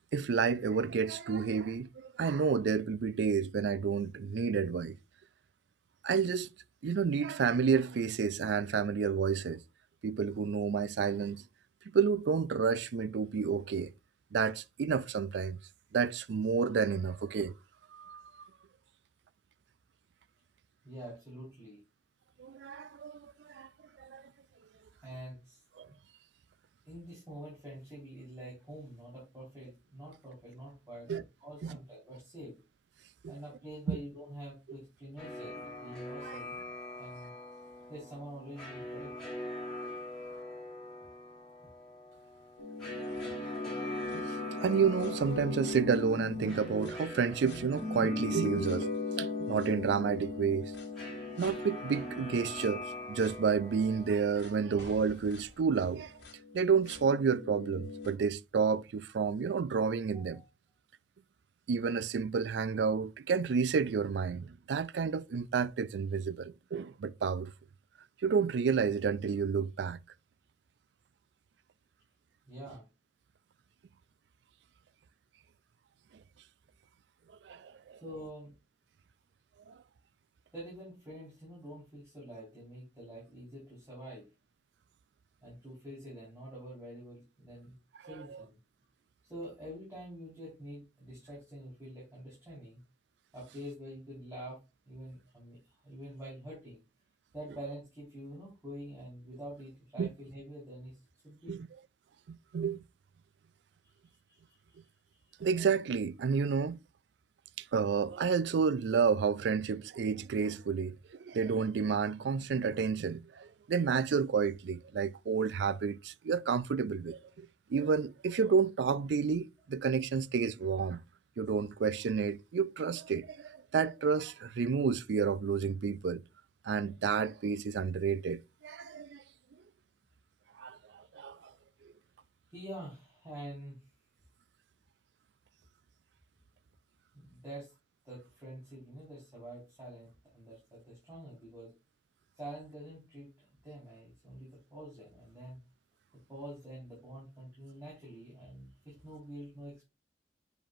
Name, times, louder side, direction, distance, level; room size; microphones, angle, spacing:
voice 1, 0.1-5.0 6.0-6.5 6.8-9.6 10.0-11.4 11.9-13.9 14.3-15.6 15.9-17.5 17.9-18.5 22.4-23.7 24.0-24.2 25.8-25.9 31.1-31.2 31.6-31.8 33.2-33.3 33.9-34.0 36.3-36.4 44.1-48.9 49.2-50.7 51.4-52.8 53.1-56.2 56.5-60.4 61.7-67.5 68.2-70.0 77.4-78.0 79.7-79.8 100.0-100.1 101.5-101.7 102.3-102.8 105.4-106.8 107.7-121.0 121.4-126.2 126.6-129.2 130.6-131.4, right 6 dB, 70° right, 0.4 m, -30 dB
voice 2, 20.8-21.8 25.0-26.0 26.8-32.6 33.3-36.6 37.0-37.3 37.9-39.2 60.1-60.5 72.5-72.8 78.0-78.6 80.5-84.3 85.4-88.6 89.2-92.8 93.3-96.8 97.3-101.0 101.2-101.6 103.8-104.9 105.3-105.4 132.5-133.8 137.1-137.7 138.0-141.7 142.4-145.6 146.3-149.8, right 1 dB, 15° right, 4.3 m, -47 dB
sound 1, 35.2-54.1, left 1 dB, 5° left, 3.7 m, -43 dB
sound 2, 42.6-46.9 47.4-53.4 54.4-54.5 54.8-58.1, left 3 dB, 70° left, 2.0 m, -39 dB
8.9 x 5.0 x 2.5 m
head